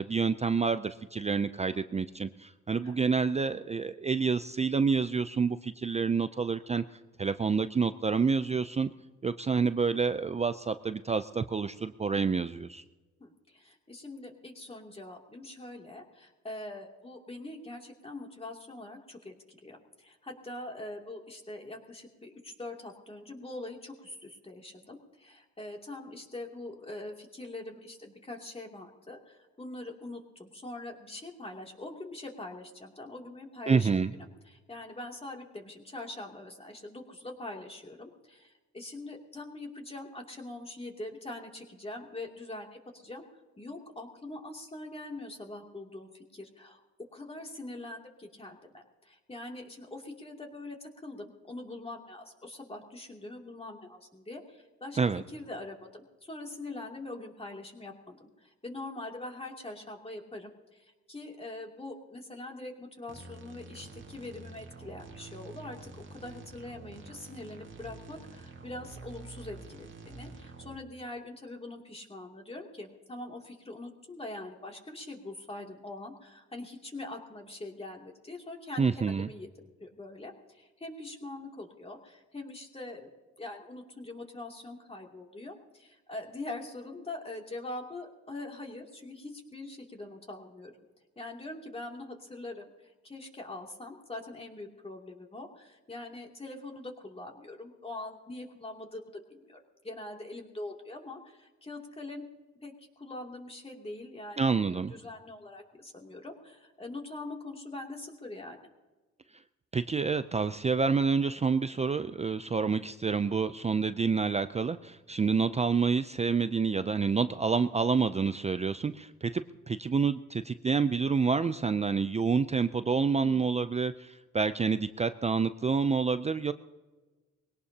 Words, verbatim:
Bir yöntem vardır fikirlerini kaydetmek için. Hani, bu genelde, eee, el yazısıyla mı yazıyorsun bu fikirlerini not alırken, telefondaki notlara mı yazıyorsun yoksa, hani, böyle, WhatsApp'ta bir taslak oluşturup oraya mı yazıyorsun? Hıı. E, şimdi ilk sorunu cevaplayayım. Şöyle, eee, bu beni gerçekten motivasyon olarak çok etkiliyor. Hatta, eee, bu, işte, yaklaşık bir üç dört hafta önce bu olayı çok üst üste yaşadım. Eee, tam, işte, bu, eee, fikirlerimi, işte, birkaç şey vardı. Bunları unuttum. Sonra bir şey paylaş o gün bir şey paylaşacağım, tamam mı? O gün benim Hı paylaşım hı. günüm. Yani ben sabitlemişim. Çarşamba mesela, işte, dokuzda paylaşıyorum. E, şimdi tam yapacağım. Akşam olmuş yedi, bir tane çekeceğim ve düzenleyip atacağım. Yok, aklıma asla gelmiyor sabah bulduğum fikir. O kadar sinirlendim ki kendime. Yani, şimdi o fikre de böyle takıldım. Onu bulmam lazım. O sabah düşündüğümü bulmam lazım diye. Başka Evet. fikir de aramadım. Sonra sinirlendim ve o gün paylaşım yapmadım. Ve normalde ben her çarşamba yaparım ki, eee, bu mesela direkt motivasyonumu ve işteki verimimi etkileyen bir şey oldu. Artık o kadar hatırlayamayınca sinirlenip bırakmak biraz olumsuz etkiledi beni. Sonra diğer gün tabii bunun pişmanlığı. Diyorum ki tamam o fikri unuttum da yani başka bir şey bulsaydın o an, hani, hiç mi aklına bir şey gelmedi diye. Sonra Hı kendi hı. kendimi yedim bö böyle. Hem pişmanlık oluyor hem, işte, yani, unutunca motivasyon kaybı oluyor. Eee, diğer sorunun da, eee, cevabı, eee, hayır. Çünkü hiçbir şekilde not almıyorum. Yani, diyorum ki ben bunu hatırlarım, keşke alsam. Zaten en büyük problemim o. Yani, telefonu da kullanmıyorum. O an niye kullanmadığımı da bilmiyorum. Genelde elimde oluyor ama kağıt kalem pek kullandığım bir şey değil. Yani, eee, Anladım. düzenli olarak yazamıyorum. Eee, not alma konusu bende sıfır yani. Peki, evet, tavsiye vermeden önce son bir soru, ııı, sormak isterim bu son dediğinle alakalı. Şimdi not almayı sevmediğini ya da, hani, not alam alamadığını söylüyorsun. Peki peki bunu tetikleyen bir durum var mı sende? Hani, yoğun tempoda olman mı olabilir? Belki, hani, dikkat dağınıklığı mı olabilir?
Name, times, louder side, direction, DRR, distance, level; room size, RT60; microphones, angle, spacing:
voice 1, 0.0-6.8 7.2-8.9 9.2-12.8 33.7-34.1 55.0-55.2 78.8-79.3 104.4-104.9 109.7-126.5, right 5 dB, 20° right, 11 dB, 0.5 m, -28 dB
voice 2, 13.2-43.2 43.6-55.0 55.3-79.5 79.8-83.1 83.4-90.7 91.2-99.0 99.3-102.3 102.6-104.4 104.7-108.6, left 2 dB, 20° left, 1 dB, 2.7 m, -43 dB
sound 1, 63.1-70.8, right 3 dB, 40° right, 1.9 m, -48 dB
21.5 x 17.5 x 2.8 m, 1.2 s
cardioid pair, 90°, 30 cm